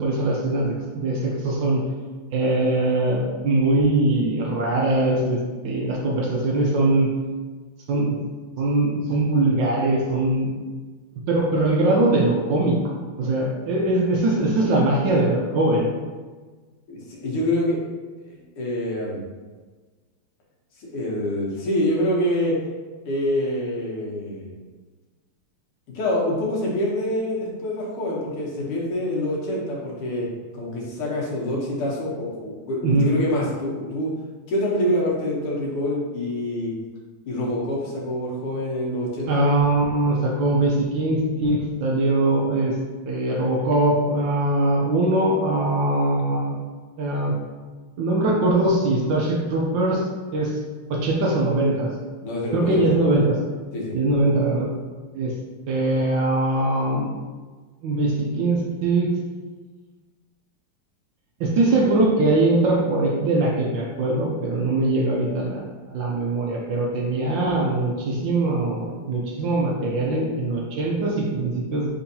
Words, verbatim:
Pues las escenas de, de sexo son eh, muy raras, este, las conversaciones son, son, son, son vulgares, son, pero, pero al grado de lo cómico. O sea, e- es- esa es, esa es la magia de Verhoeven. Sí, yo creo que eh, sí, el- sí, yo creo que eh, y claro, un poco se pierde después Verhoeven, porque se pierde en los ochenta porque como que saca esos dos exitazos, o, o- yo creo Ujú. que más. ¿Tú, tú, qué otra película aparte de Total Recall y, y Robocop sacó Verhoeven en los ochenta? Ah, sacó Basic Instinct, salió este, Robocop ah, uno, ah, ah, no me recuerdo si Starship Troopers es ochentas o noventas. No, es de los Creo que ya es noventa. noventas. Sí, sí. Ya es noventa, ¿verdad? Este, ah, Basic Instinct. Estoy seguro que hay otra por ahí de la que me acuerdo, pero no me llega ahorita a la, a la memoria. Pero tenía muchísimo, muchísimo material en, en ochentas y principios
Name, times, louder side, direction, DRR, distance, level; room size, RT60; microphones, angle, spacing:
voice 1, 0.0-1.8 2.3-7.1 7.9-8.2 8.6-10.5 11.3-15.9 32.8-33.1 39.3-42.8 43.1-46.6 47.0-47.3 48.0-50.0 50.3-50.6 50.9-51.9 52.5-53.4 53.9-54.7 55.1-55.3 55.7-57.1 57.8-59.1 61.4-71.9, right 2 dB, 70° right, -2 dB, 1.2 m, -21 dB
voice 2, 16.9-17.8 18.3-19.2 20.8-22.6 23.1-24.6 25.9-30.3 30.5-34.1 34.5-36.7 37.3-39.4 52.2-52.8 53.7-54.0, left 1 dB, 80° left, -3 dB, 1.9 m, -26 dB
4.4 x 3.8 x 2.7 m, 1.4 s
omnidirectional pair, 2.4 m